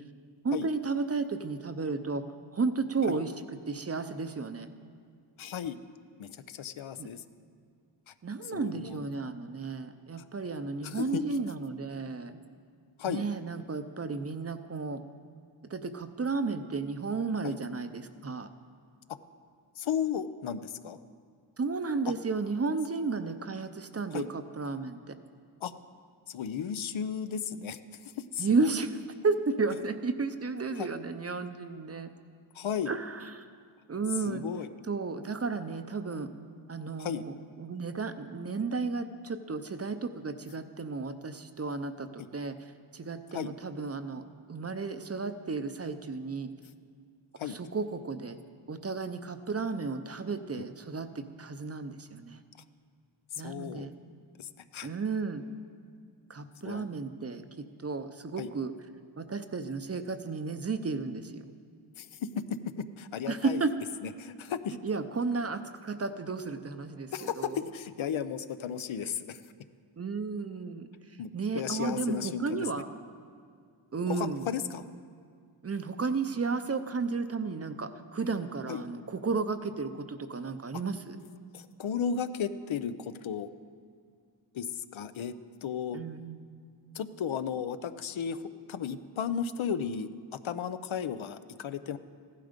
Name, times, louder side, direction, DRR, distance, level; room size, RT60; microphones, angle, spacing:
voice 1, 0.4-2.2 2.5-3.3 3.7-4.7 7.0-7.1 8.2-12.3 13.1-15.0 15.7-18.5 21.6-25.0 28.4-28.9 29.2-32.1 32.9-33.4 33.9-34.4 34.9-36.3 36.7-42.5 42.9-44.2 44.5-46.5 47.4-48.4 48.7-52.4 53.4-53.9 54.8-55.4 56.3-58.7 59.2-61.4 63.3-63.7 64.8-67.6 70.0-70.9 71.3-73.0 73.9-74.5 75.6-81.2 85.9-86.4, right 4 dB, 30° right, 10 dB, 0.6 m, -33 dB
voice 2, 5.4-5.8 6.2-7.2 8.1-8.2 8.4-9.0 10.8-11.2 13.0-13.2 17.4-17.5 19.8-21.0 24.1-24.3 25.6-25.7 26.3-27.8 28.2-28.7 30.8-30.9 32.5-32.9 34.2-34.7 37.0-37.2 43.3-43.5 47.4-47.6 50.6-50.7 53.4-53.9 54.4-54.9 56.6-56.9 58.4-58.5 62.0-63.7 64.0-64.8 67.1-69.4 71.2-71.3 71.5-72.7 74.1-74.8 78.7-78.8 81.5-83.5 84.5-84.7 84.9-85.3 85.6-86.0 86.9-88.4 88.7-90.1 90.4-92.0, left 7 dB, 80° left, 12 dB, 0.7 m, -34 dB
15.0 x 11.5 x 5.1 m, 2.2 s
wide cardioid pair, 135°, 47 cm